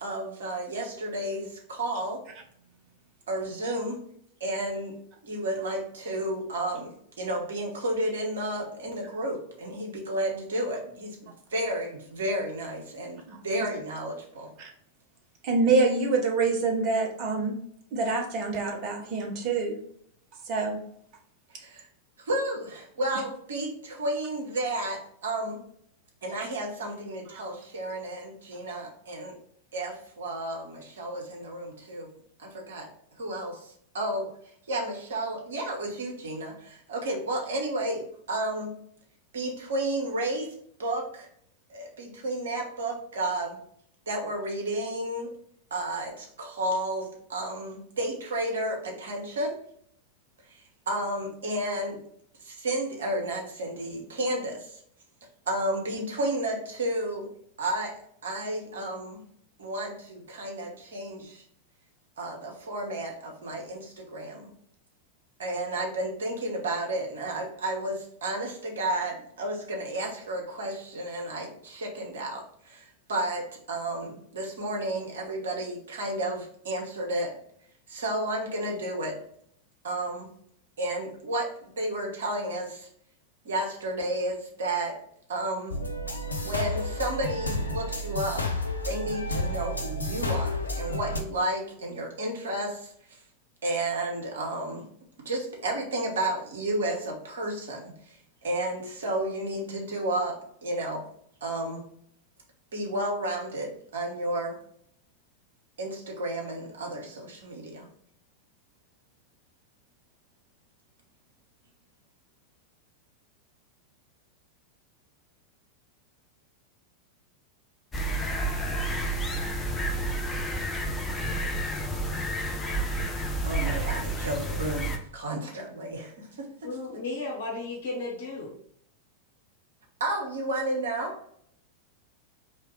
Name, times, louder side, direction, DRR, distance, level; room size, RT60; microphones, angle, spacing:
voice 1, 0.0-2.2 3.3-4.0 4.4-4.9 5.2-14.5 21.5-21.9 22.2-25.6 26.2-29.4 29.7-32.1 32.4-32.9 33.2-34.3 34.7-38.7 39.3-40.5 40.8-41.3 41.7-43.6 44.1-45.3 45.7-49.5 50.5-50.6 50.9-52.0 52.4-54.8 55.5-57.3 57.6-57.9 58.2-59.2 59.6-61.4 62.2-64.5 65.4-77.3 77.9-79.2 79.8-80.3 80.8-82.9 83.4-84.9 85.3-85.7 86.4-88.4 88.8-92.9 93.6-94.8 95.2-98.2 98.4-101.0 101.4-101.8 102.7-104.6 105.8-107.9 123.4-126.7 130.0-131.1, right 1 dB, 65° right, 0 dB, 1.2 m, -32 dB
voice 2, 15.4-17.6 17.9-19.8 20.4-20.8 27.3-27.4, right 3 dB, 40° right, 2 dB, 1.0 m, -26 dB
sound 1, 85.7-91.2, left 1 dB, 80° left, 0.5 m, -31 dB
sound 2, 117.9-125.0, right 1 dB, 15° left, 0.7 m, -30 dB
voice 3, 126.6-128.5, left 2 dB, 60° left, -2 dB, 1.0 m, -34 dB
4.0 x 3.1 x 3.2 m, 0.66 s
figure-of-eight pair, 90°, 0 cm